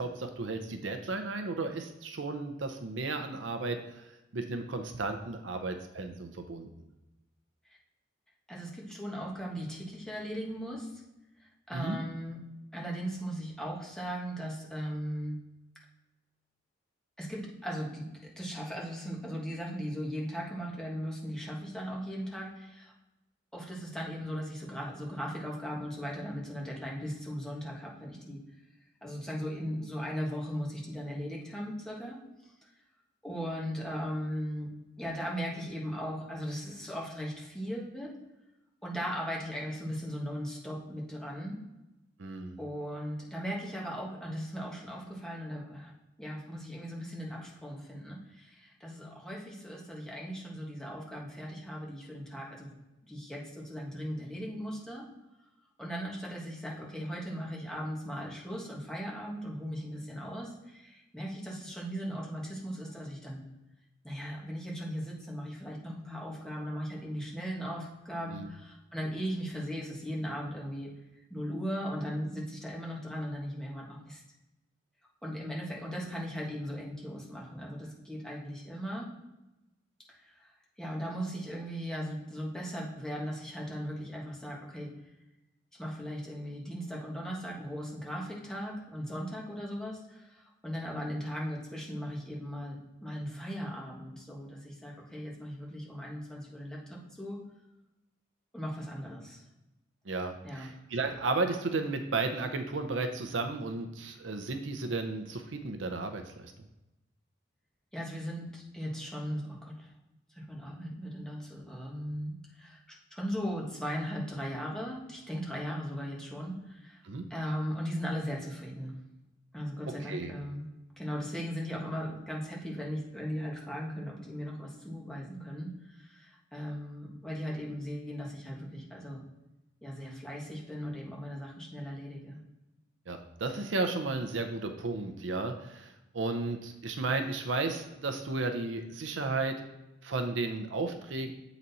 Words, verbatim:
Hauptsache, du hältst die Deadline ein oder ist schon das Mehr an Arbeit mit 'nem konstanten Arbeitspensum verbunden? Also, es gibt schon Aufgaben, die ich täglich erledigen muss. Mhm. Ähm, allerdings muss ich auch sagen, dass, ähm es gibt also, d d das schaffe also, das sind also, die Sachen, die so jeden Tag gemacht werden müssen, die schaffe ich dann auch jeden Tag. Oft ist es dann eben so, dass ich so Gra so Grafikaufgaben und so weiter dann mit so 'ner Deadline bis zum Sonntag habe, wenn ich die also, sozusagen so in so einer Woche muss ich die dann erledigt haben circa. Und, ähm, ja, da merke ich eben auch also, dass es oft recht viel wird und da arbeite ich eigentlich so 'n bisschen so nonstop mit dran. Mhm. Und da merke ich aber auch und das ist mir auch schon aufgefallen und da, ja, muss ich irgendwie so 'n bisschen den Absprung finden, ne? Dass es häufig so ist, dass ich eigentlich schon so diese Aufgaben fertig habe, die ich für den Tag also, die ich jetzt sozusagen dringend erledigen musste. Und dann anstatt dass ich sage: „Okay, heute mache ich abends mal Schluss und Feierabend und ruhe mich 'n bisschen aus“, merke ich, dass es schon wie so 'n Automatismus ist, dass ich dann na ja, wenn ich jetzt schon hier sitze, dann mache ich vielleicht noch 'n paar Aufgaben, dann mache ich halt eben die schnellen Aufgaben und Mhm. dann, ehe ich mich versehe, ist es jeden Abend irgendwie null Uhr und dann sitze ich da immer noch dran und dann denke ich mir irgendwann: „Oh Mist.“ Und im Endeffekt und das kann ich halt eben so endlos machen. Also, das geht eigentlich immer. Ja, und da muss ich irgendwie ja so so besser werden, dass ich halt dann wirklich einfach sage: „Okay, ich mache vielleicht irgendwie Dienstag und Donnerstag 'n großen Grafiktag und Sonntag oder so was. Und dann aber an den Tagen dazwischen mache ich eben mal mal 'n Feierabend, so dass ich sage: „Okay, jetzt mache ich wirklich um einundzwanzig Uhr den Laptop zu und mache was anderes.“ Ja. Ja. Wie lang arbeitest du denn mit beiden Agenturen bereits zusammen und, äh, sind diese denn zufrieden mit deiner Arbeitsleistung? Ja, also, wir sind jetzt schon oh Gott, seit wann arbeiten wir denn da zu ähm, schon so zweieinhalb, drei Jahre. Ich denke drei Jahre sogar jetzt schon. Mhm. Ähm, und die sind alle sehr zufrieden. Also, Gott sei Dank, Okay. ähm genau, deswegen sind die auch immer ganz happy, wenn ich wenn die halt fragen können, ob die mir noch was zuweisen können. Ähm, weil die halt eben sehen, dass ich halt wirklich also, ja, sehr fleißig bin und eben auch meine Sachen schnell erledige. Ja, das ist ja schon mal 'n sehr guter Punkt, ja. Und ich meine, ich weiß, dass du ja die Sicherheit von den Aufträgen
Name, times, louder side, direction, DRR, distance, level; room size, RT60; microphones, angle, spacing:
voice 1, 0.0-6.7 11.7-12.0 42.2-42.5 68.3-68.5 100.1-106.5 117.0-117.2 120.0-120.4 133.1-139.6 140.0-141.3, right 3 dB, 70° right, 6 dB, 0.7 m, -34 dB
voice 2, 8.5-10.9 11.4-12.4 12.7-15.4 17.2-18.1 18.4-22.9 23.5-28.4 29.0-32.2 33.2-34.7 35.0-38.1 38.8-41.6 42.6-45.9 46.2-52.7 53.1-55.0 55.8-63.4 64.0-70.9 71.3-74.2 75.2-79.1 80.1-80.5 80.8-84.9 85.8-97.4 98.5-99.4 100.4-100.7 107.9-109.9 110.3-117.0 117.3-118.9 119.5-120.7 121.0-129.2 129.8-132.4, equal, 5° left, -3 dB, 1.4 m, -38 dB
7.6 x 4.0 x 4.1 m, 0.98 s
head